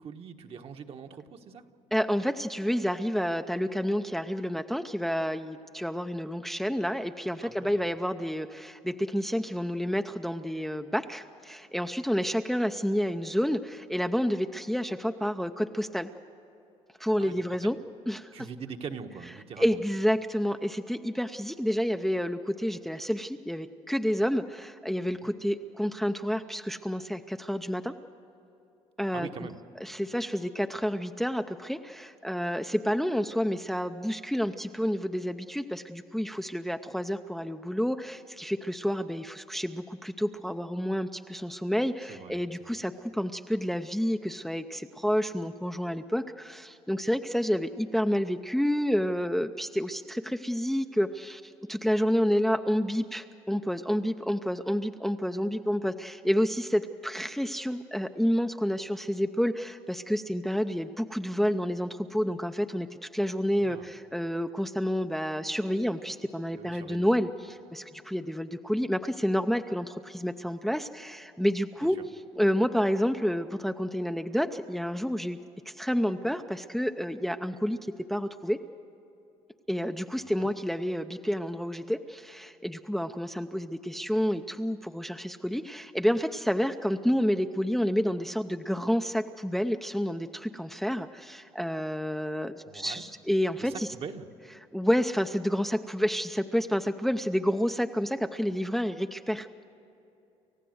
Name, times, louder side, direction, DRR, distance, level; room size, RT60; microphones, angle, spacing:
voice 1, 0.0-1.6 7.4-7.9 17.2-17.6 18.3-19.8 29.1-29.6 42.1-42.8 63.6-63.9 66.5-67.2 72.0-72.1 80.2-80.5 92.7-93.0 93.6-94.3, right 6 dB, 50° right, 5 dB, 1.3 m, -43 dB
voice 2, 1.9-16.1 17.0-17.8 18.1-18.5 19.6-27.9 29.0-29.5 29.8-72.0 72.3-75.4 75.7-77.8 78.1-78.6 79.7-93.9 94.7-99.5, equal, ahead, 7 dB, 0.6 m, -29 dB
29.5 x 14.5 x 7.9 m, 2.9 s
cardioid pair, 100°, 13 cm